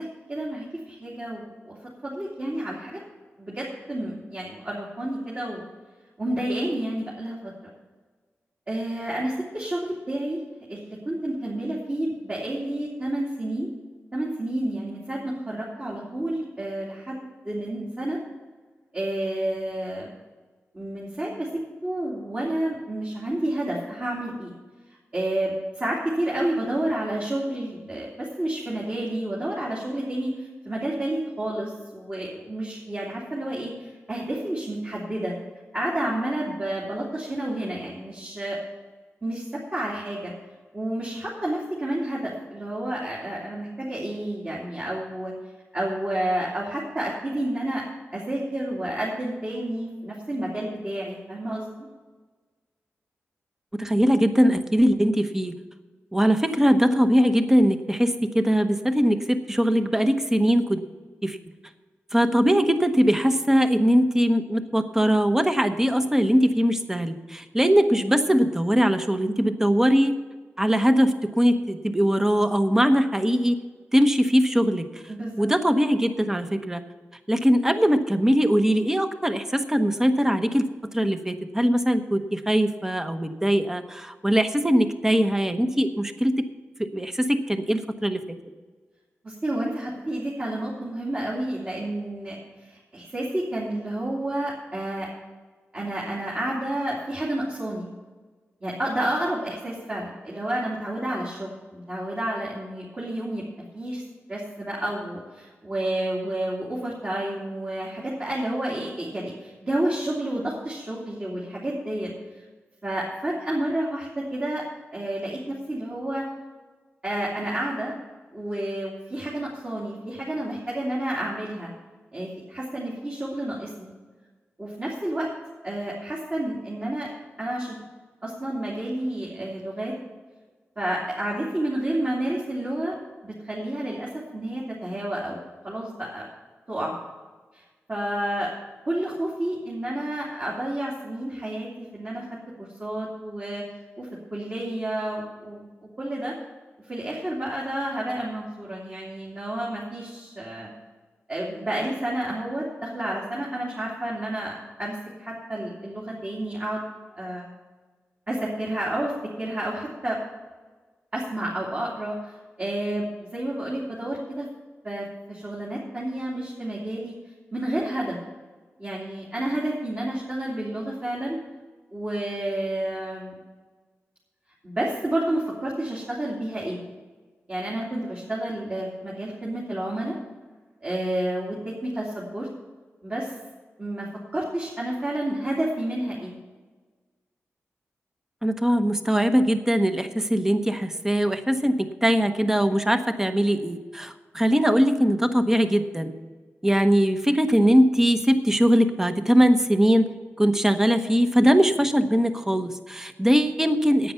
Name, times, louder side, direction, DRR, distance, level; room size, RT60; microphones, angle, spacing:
voice 1, 0.0-1.8 2.0-3.0 3.4-5.6 6.2-7.4 8.7-10.4 10.7-13.7 14.1-17.2 17.4-18.2 18.9-20.1 20.7-24.5 25.1-35.3 35.7-38.6 39.2-39.5 39.7-40.3 40.7-45.3 45.7-47.8 48.1-51.7 75.1-75.5 89.2-95.1 95.7-97.9 98.6-103.4 103.7-104.0 104.3-112.1 112.8-114.6 114.9-116.2 117.0-117.9 118.3-121.7 122.1-123.9 124.6-125.3 125.6-127.1 127.4-127.8 128.2-129.9 130.8-133.0 133.2-136.3 136.7-136.9 137.5-137.6 137.9-138.5 138.8-142.3 142.8-143.6 144.0-145.7 146.0-146.3 146.9-150.7 151.3-156.8 157.1-157.5 158.3-159.1 159.4-160.2 161.1-164.4 164.8-167.1 167.5-168.2 168.8-171.4 171.9-173.4 174.6-176.8 177.5-180.1 180.8-182.5 183.0-183.3 183.8-184.1 184.3-186.3, right 1 dB, 30° right, -6 dB, 2.7 m, -30 dB
voice 2, 53.8-55.5 56.1-60.8 61.2-61.4 62.1-70.1 70.6-73.6 73.9-74.9 75.4-76.8 77.3-80.7 80.9-86.5 86.8-88.4 188.4-196.1 196.6-200.1 200.4-204.1, equal, 10° right, 8 dB, 0.9 m, -21 dB
10.0 x 9.2 x 6.9 m, 1.4 s
wide cardioid pair, 115°, 5 cm